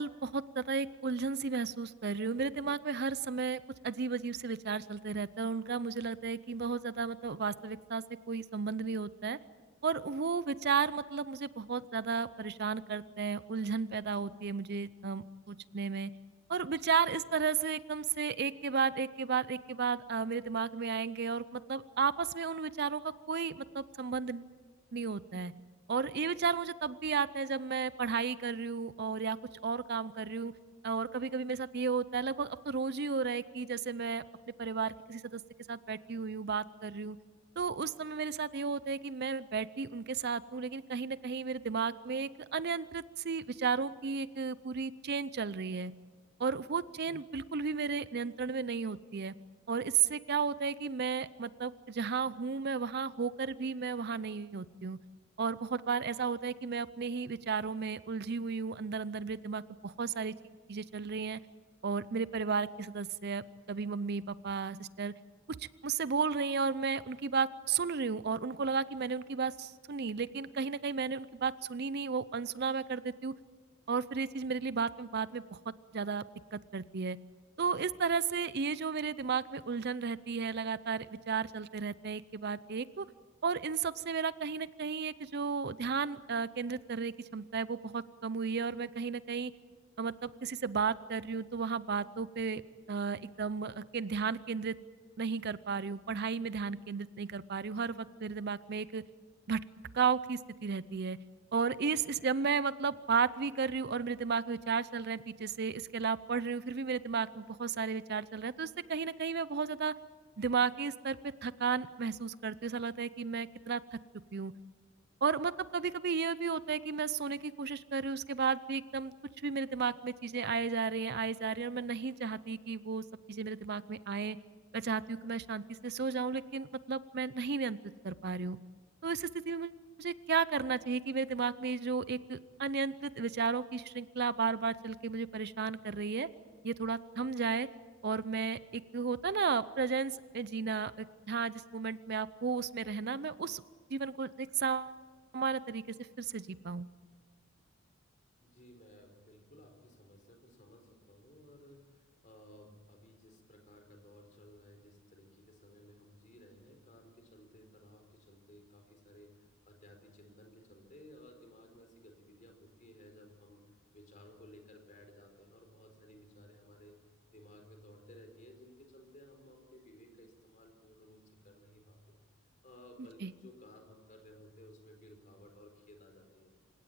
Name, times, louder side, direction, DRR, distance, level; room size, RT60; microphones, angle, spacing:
voice 1, 0.0-9.4 9.8-16.1 16.5-24.5 24.9-25.5 25.9-29.4 29.6-30.5 30.8-34.2 34.6-35.4 35.7-37.2 37.6-45.9 46.4-49.3 49.7-55.0 55.4-60.4 60.7-61.4 61.8-65.1 65.6-73.3 73.9-76.2 76.5-77.2 77.6-83.1 83.4-89.5 90.0-92.6 92.9-94.8 95.2-99.0 99.5-99.6 99.9-101.2 101.5-109.9 110.4-114.0 114.3-114.5 115.2-124.4 124.7-127.8 128.0-128.6 129.0-129.7 130.0-136.3 136.6-137.7 138.0-143.6 143.9-145.0 145.3-146.9 173.2-173.3, right 5 dB, 55° right, 17 dB, 0.6 m, -34 dB
voice 2, 148.4-167.0 167.3-172.2 172.6-176.5, equal, 40° left, 6 dB, 4.4 m, -57 dB
27.5 x 17.0 x 8.7 m, 1.5 s
head